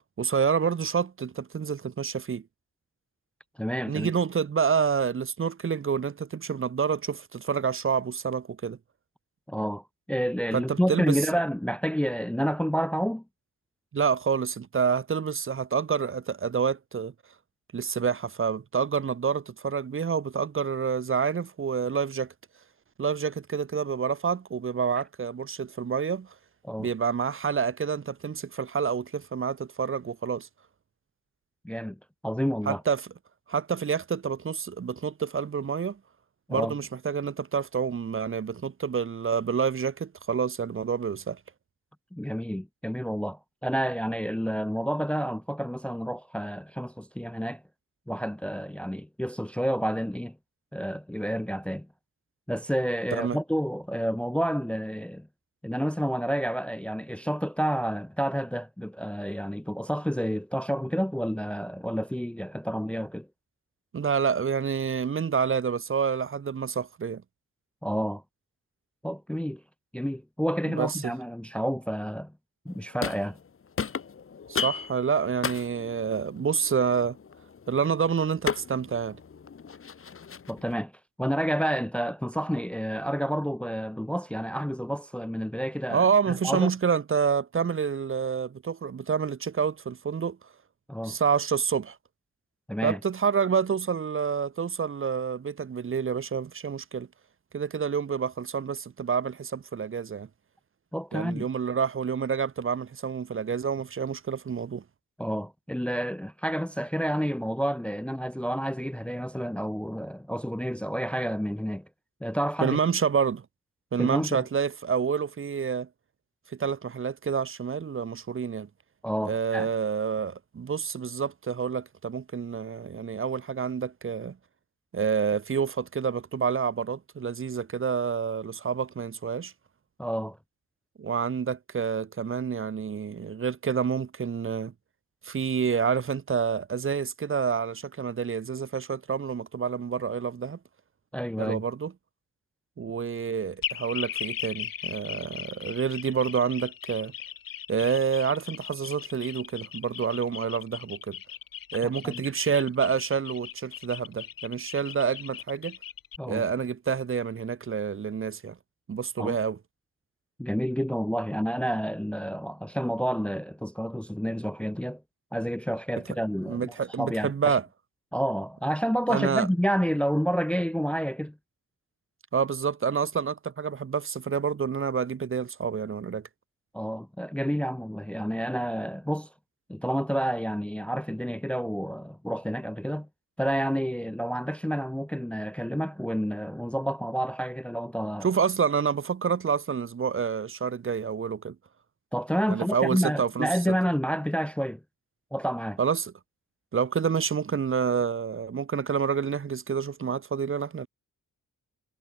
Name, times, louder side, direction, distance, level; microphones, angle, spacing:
voice 1, 0.2-2.4 3.9-8.8 10.5-11.2 13.9-17.1 17.7-22.3 23.0-26.3 26.8-30.5 32.7-33.1 33.5-36.0 36.5-41.4 53.2-53.4 63.9-67.2 70.6-71.1 74.5-77.2 77.7-79.2 85.9-90.4 91.0-92.0 92.8-97.1 97.5-100.3 101.1-104.8 112.6-113.4 113.9-115.9 116.5-118.7 119.2-124.4 124.9-129.5 131.0-134.7 135.2-140.6 141.4-141.9 142.8-147.1 147.7-151.2 151.7-155.8 156.3-158.6 158.9-159.6 166.5-167.6 169.1-169.5 172.3-176.2 188.2-191.5 192.5-193.5 195.8-196.1 196.7-200.9, right 6 dB, 40° right, 0.9 m, -28 dB
voice 2, 3.6-4.1 9.5-13.2 26.6-26.9 31.6-32.8 36.5-36.7 42.1-47.6 48.1-50.4 50.7-51.9 52.5-55.3 55.6-63.3 67.8-68.2 69.0-69.6 69.9-72.3 72.7-73.4 80.5-80.9 81.2-86.7 90.9-91.2 92.7-93.0 100.9-101.5 105.2-111.9 112.2-112.8 114.0-114.4 119.0-119.7 130.0-130.4 141.1-141.6 152.0-152.2 156.2-156.4 159.2-159.4 160.4-165.0 165.3-167.6 168.1-171.4 176.7-179.3 179.7-183.1 183.4-188.3 192.1-194.8 195.3-195.8, equal, 5° left, 0.7 m, -29 dB
sound 1, 72.7-73.5 73.8-80.7, left 6 dB, 40° left, 2.2 m, -36 dB
scifi noise, 143.6-156.2, left 9 dB, 85° left, 2.6 m, -38 dB
wide cardioid pair, 180°, 34 cm